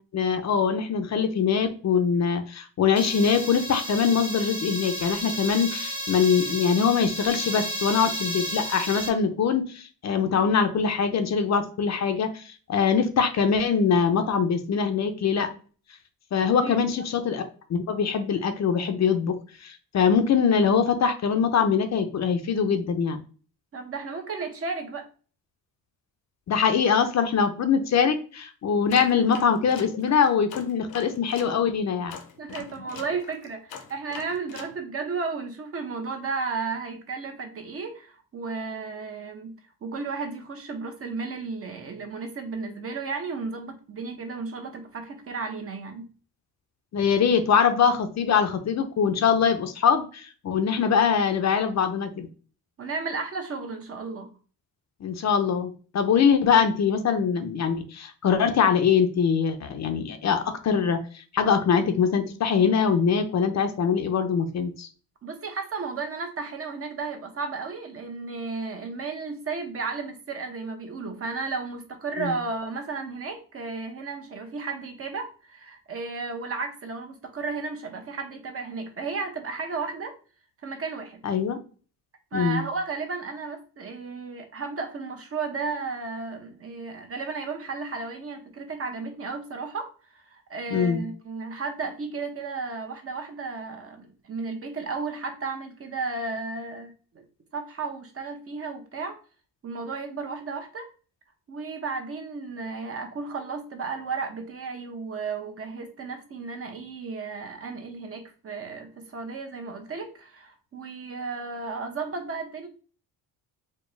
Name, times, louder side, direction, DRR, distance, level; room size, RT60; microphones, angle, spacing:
voice 1, 0.1-15.5 16.3-23.2 26.5-32.2 46.9-52.3 55.0-64.9 72.2-72.3 81.2-81.6 82.3-82.6 90.7-91.1, left 6 dB, 45° left, 8 dB, 0.6 m, -23 dB
sound 1, 3.0-9.1, right 1 dB, 10° right, 1.0 m, -33 dB
voice 2, 16.6-17.1 23.7-25.1 32.4-39.6 39.8-46.1 52.8-54.3 65.2-80.1 80.6-81.2 82.3-97.2 97.5-99.2 99.6-100.9 101.5-112.7, right 4 dB, 35° right, 5 dB, 0.8 m, -34 dB
sound 2, 28.9-31.5 32.1-34.7, left 6 dB, 70° left, 0.8 m, -42 dB
4.3 x 2.1 x 3.2 m, 0.38 s
cardioid pair, 100°, 38 cm